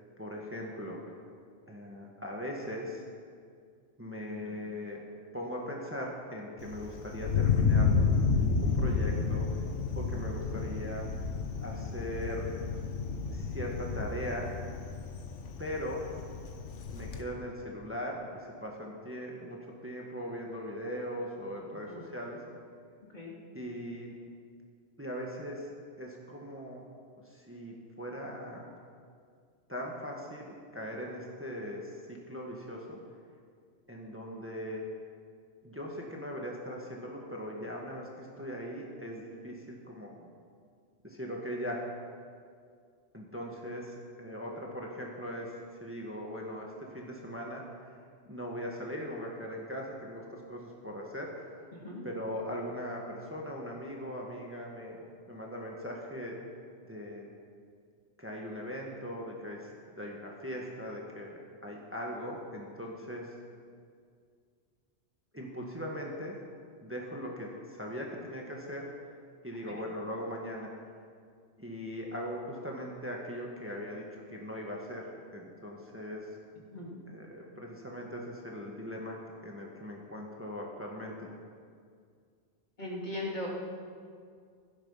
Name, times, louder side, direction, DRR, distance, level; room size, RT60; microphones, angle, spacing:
voice 1, 0.2-1.0 1.7-3.0 4.0-5.0 5.3-7.9 8.6-9.6 9.9-11.1 11.6-12.6 13.3-14.5 15.6-16.0 16.9-22.4 23.5-24.1 25.0-25.7 26.0-26.8 27.2-28.8 29.7-33.0 33.9-34.9 35.6-40.2 41.0-41.9 43.1-47.6 48.3-51.3 52.0-56.4 56.9-57.3 58.2-63.3 65.3-66.4 66.8-68.9 69.4-70.7 71.6-75.1 75.3-76.3 77.1-81.3, equal, 10° right, -1 dB, 1.7 m, -40 dB
Thunder, 6.6-17.2, left 5 dB, 80° left, 1.3 m, -31 dB
voice 2, 51.7-52.0 69.7-69.8 76.7-76.9 82.8-83.5, left 1 dB, 40° left, -3 dB, 2.7 m, -39 dB
16.0 x 13.5 x 5.7 m, 2.1 s
omnidirectional pair, 1.2 m